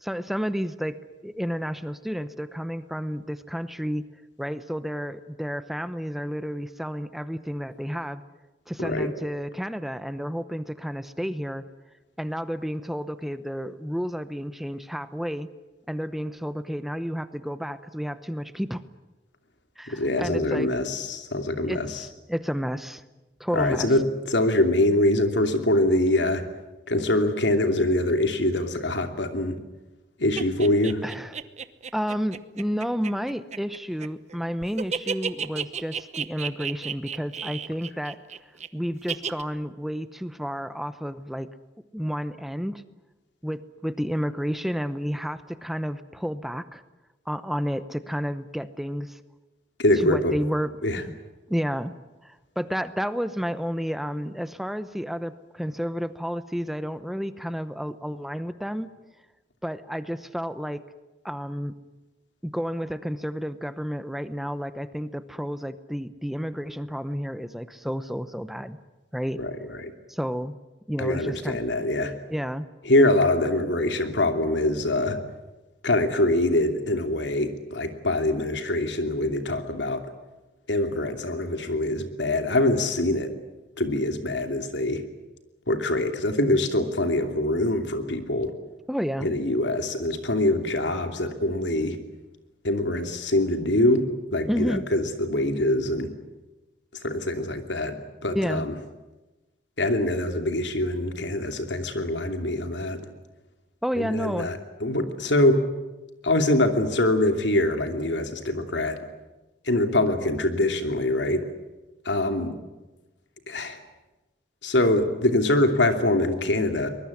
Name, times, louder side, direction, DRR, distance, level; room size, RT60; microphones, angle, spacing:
voice 1, 0.0-4.1 4.4-8.2 8.7-11.6 12.2-15.5 15.9-18.8 19.8-20.7 21.7-23.0 23.4-23.9 31.0-31.4 31.9-38.2 38.7-41.5 41.9-42.8 43.4-46.8 47.3-49.2 50.0-50.7 51.1-51.2 51.5-51.9 52.2-59.0 59.6-60.8 61.2-61.7 62.4-68.8 69.1-69.4 70.1-70.5 70.9-71.6 72.3-72.7 88.9-89.3 94.5-94.9 98.3-98.7 103.8-104.5, equal, ahead, 12 dB, 0.8 m, -31 dB
voice 2, 19.9-22.1 23.5-26.4 26.9-29.6 30.2-31.0 49.8-50.4 50.8-51.0 69.4-69.5 69.8-69.9 71.0-72.1 72.9-75.2 75.8-80.0 80.7-83.3 83.8-85.0 85.7-88.5 89.2-92.0 92.6-96.1 97.0-97.9 98.2-98.7 99.8-103.0 104.0-105.6 106.2-109.0 109.7-111.4 112.0-112.5 113.5-113.8 114.6-116.9, left 1 dB, 90° left, 6 dB, 2.9 m, -24 dB
sound 1, 30.4-34.4 34.6-38.7 39.1-39.4, right 6 dB, 40° right, 1.0 m, -32 dB
23.5 x 20.5 x 9.8 m, 1.1 s
head